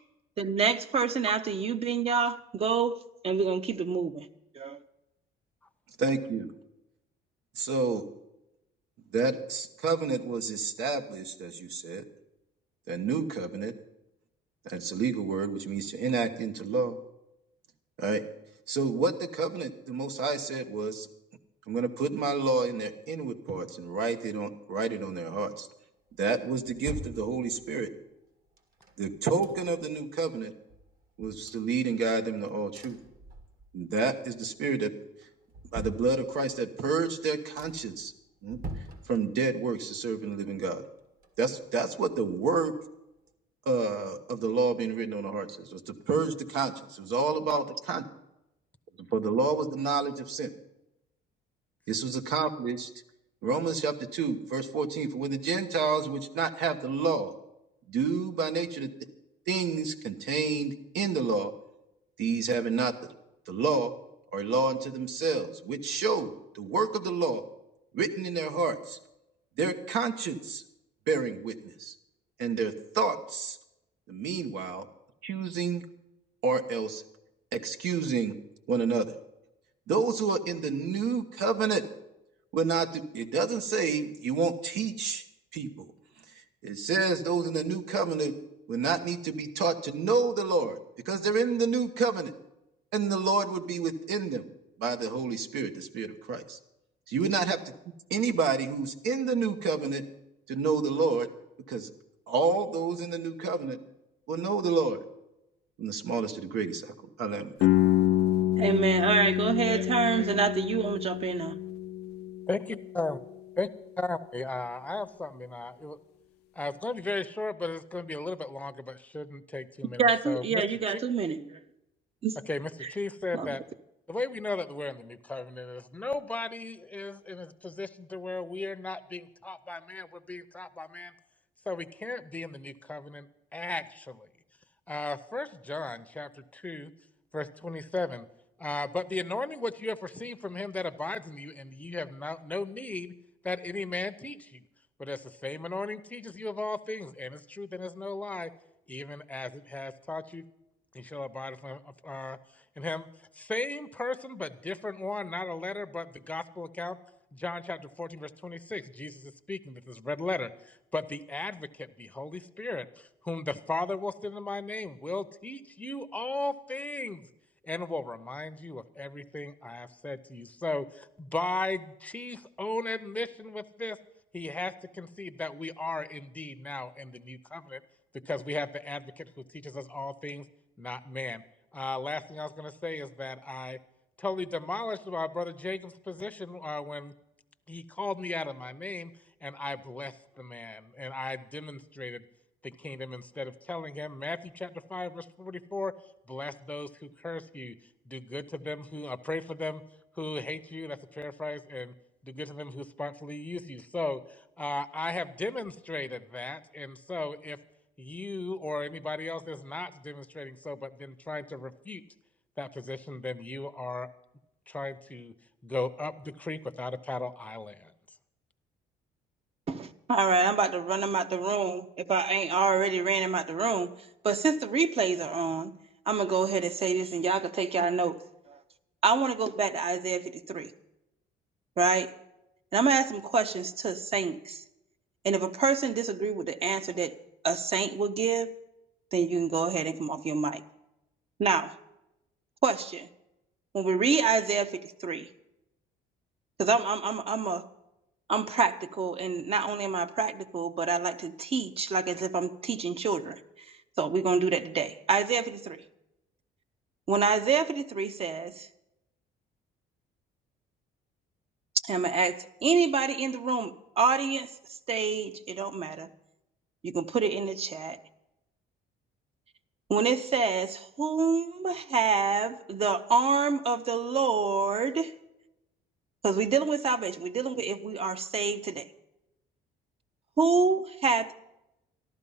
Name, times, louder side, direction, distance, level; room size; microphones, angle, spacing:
voice 1, 0.4-2.9 3.2-4.3 4.5-4.8 108.6-111.6 120.0-121.6 122.2-122.4 123.3-123.5 219.7-223.9 224.2-225.7 226.1-228.2 228.5-228.6 229.0-230.7 231.8-232.1 232.7-234.6 235.2-237.2 237.4-238.5 239.1-240.6 241.4-241.7 242.6-243.1 243.7-245.3 246.6-247.6 248.3-253.4 254.0-255.8 257.1-258.7 261.8-264.5 264.9-266.1 266.8-268.0 269.9-275.1 276.2-278.9 280.4-281.3, right 5 dB, 35° right, 0.8 m, -27 dB
voice 2, 6.0-6.5 7.6-8.0 9.1-12.0 12.9-13.7 14.6-17.0 18.0-18.2 18.7-21.1 21.7-25.7 26.2-27.9 29.0-30.5 31.2-33.0 33.7-34.9 35.7-38.1 38.4-38.6 39.1-40.8 41.4-42.7 43.7-48.0 49.0-50.5 51.9-52.9 53.4-57.3 57.9-58.9 59.5-61.5 62.2-63.1 63.5-63.9 64.3-67.4 67.9-69.0 69.6-70.6 71.1-71.9 72.4-73.6 74.1-74.9 75.2-75.8 76.4-77.0 77.5-78.4 78.7-79.1 79.9-81.8 82.5-85.2 85.5-85.9 86.6-88.3 88.7-90.8 91.0-92.3 92.9-94.5 94.8-96.6 97.1-97.6 98.1-100.1 100.5-101.3 101.7-101.9 102.3-103.8 104.3-105.0 105.8-107.7, right 4 dB, 80° right, 1.2 m, -29 dB
sound 1, 26.1-27.9 28.6-30.0 30.3-30.4 30.7-32.3 32.7-33.9 34.2-34.7 35.2-36.7 37.1-37.2 37.5-38.0 38.4-39.7 39.9-41.8 42.1-42.2, right 1 dB, 60° right, 2.1 m, -44 dB
sound 2, 107.6-113.4, left 13 dB, 75° left, 0.6 m, -27 dB
voice 3, 112.5-113.2 113.6-113.7 114.0-116.0 116.5-121.0 122.5-123.6 124.1-131.1 131.7-133.3 133.5-134.3 134.9-136.9 137.3-138.3 138.6-143.1 143.4-144.6 145.0-148.5 148.9-150.4 150.9-153.1 153.3-157.0 157.3-167.2 167.6-174.0 174.3-177.8 178.1-180.5 180.8-181.4 181.7-183.8 184.2-187.1 187.7-189.1 189.4-192.2 192.6-195.9 196.3-197.7 198.1-199.8 200.2-201.9 202.2-207.6 208.0-212.0 212.6-214.1 214.7-215.3 215.6-217.9, left 2 dB, 10° left, 0.7 m, -36 dB
13.5 x 12.0 x 5.5 m
cardioid pair, 110°, 17 cm